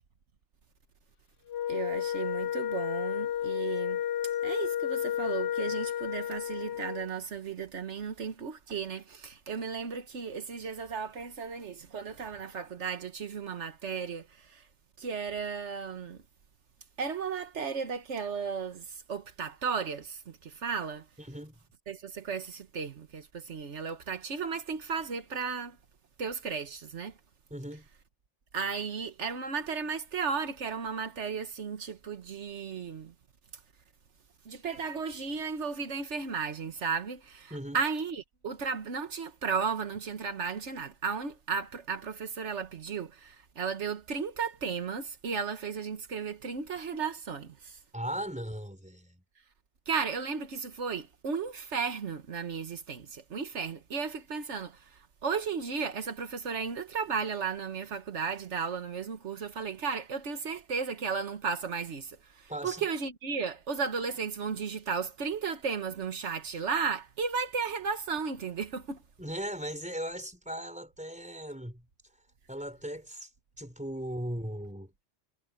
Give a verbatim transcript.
Eu achei muito bom e é isso que você falou, o que a gente puder facilitar da nossa vida também não tem porquê, né? Eu me lembro que esses dias eu tava pensando nisso. Quando eu tava na faculdade, eu tive uma matéria que era era uma matéria daquelas optatórias que fala. Uhum. Não sei se você conhece esse termo, que é tipo assim, ela é optativa, mas tem que fazer pra ter os créditos, né? Uhum. Aí era uma matéria mais teórica, era uma matéria assim, tipo de de pedagogia envolvida em enfermagem, sabe? Uhum. Aí o tra... não tinha prova, não tinha trabalho, não tinha nada. A, uni... a, a professora, ela pediu, ela deu trinta temas e ela fez a gente escrever trinta redações. Ah, não, velho. Cara, eu lembro que isso foi um inferno na minha existência. Um inferno. E aí eu fico pensando, hoje em dia, essa professora ainda trabalha lá na minha faculdade, dá aula no mesmo curso. Eu falei, cara, eu tenho certeza que ela não passa mais isso. Passa. Porque hoje em dia, os adolescentes vão digitar os trinta temas num chat lá e vai ter a redação, entendeu? É, mas eu acho que ela até, ela até, tipo,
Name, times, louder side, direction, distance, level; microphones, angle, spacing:
Wind instrument woodwind instrument, 1.5-7.1, left 10 dB, 70° left, 0.8 m, -32 dB
voice 1, 1.7-4.0 4.4-14.7 15.0-16.2 17.0-21.1 21.9-25.8 26.2-27.2 28.5-33.1 34.4-47.8 49.9-69.0, right 5 dB, 85° right, 1.6 m, -34 dB
voice 2, 27.5-27.9 37.5-37.8 47.9-49.2 62.5-62.8 69.2-71.8 72.5-73.3 73.6-74.9, equal, 5° right, 4.6 m, -38 dB
omnidirectional pair, 1.2 m